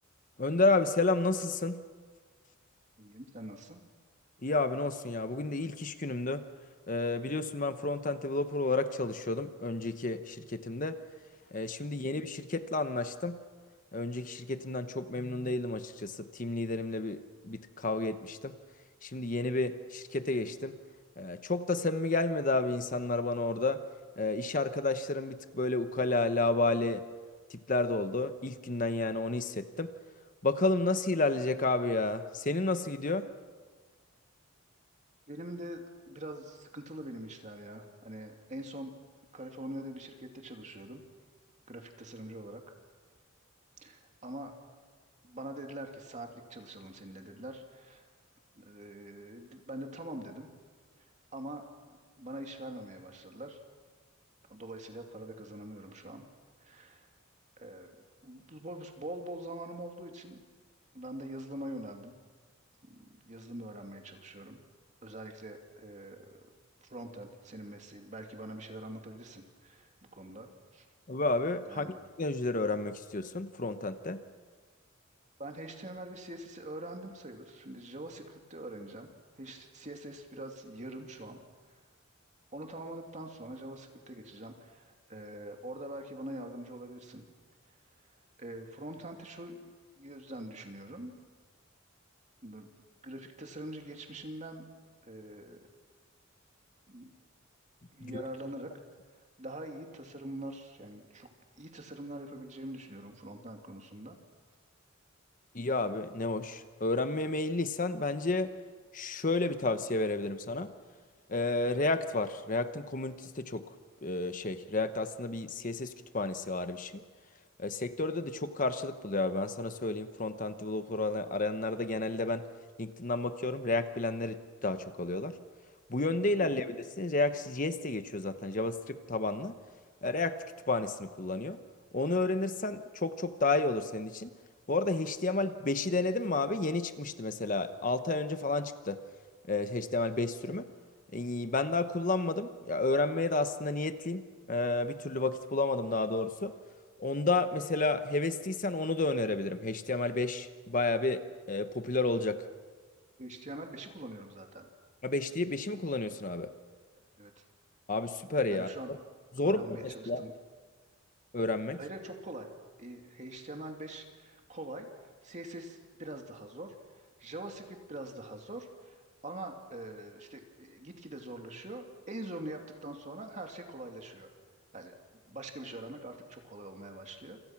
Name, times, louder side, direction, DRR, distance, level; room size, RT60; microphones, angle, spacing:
voice 1, 0.4-1.8 4.4-6.5 6.9-11.0 11.5-13.4 13.9-18.6 19.0-20.8 21.2-23.9 24.2-27.1 27.5-29.9 30.4-33.3 71.1-71.9 72.2-74.2 98.0-98.2 105.5-108.5 108.9-110.7 111.3-113.7 114.0-117.0 117.6-122.5 122.8-125.4 125.9-129.6 130.0-131.6 131.9-134.3 134.7-139.0 139.5-140.7 141.1-144.2 144.5-146.5 147.0-152.5 155.0-156.5 157.9-159.0 159.3-160.2 161.3-161.8, left 2 dB, 40° left, 10 dB, 1.0 m, -31 dB
voice 2, 3.0-3.8 35.3-38.9 39.3-41.0 41.7-42.7 43.8-44.5 45.2-48.1 48.5-50.5 51.0-51.6 52.2-53.6 54.5-56.3 56.6-57.1 57.6-57.9 58.2-60.4 60.9-62.1 62.8-64.6 65.0-66.4 66.8-70.9 71.7-71.9 75.4-79.1 79.4-81.4 82.5-87.3 88.4-91.1 92.4-92.7 93.0-94.6 95.0-95.6 96.9-97.1 97.9-98.7 99.2-101.3 101.6-104.2 126.4-126.5 153.2-154.7 157.2-157.4 158.5-158.9 159.4-160.3 161.8-162.5 162.8-174.3 174.7-177.4, right 1 dB, 35° right, 4 dB, 2.7 m, -44 dB
28.0 x 27.0 x 6.0 m, 1.5 s
head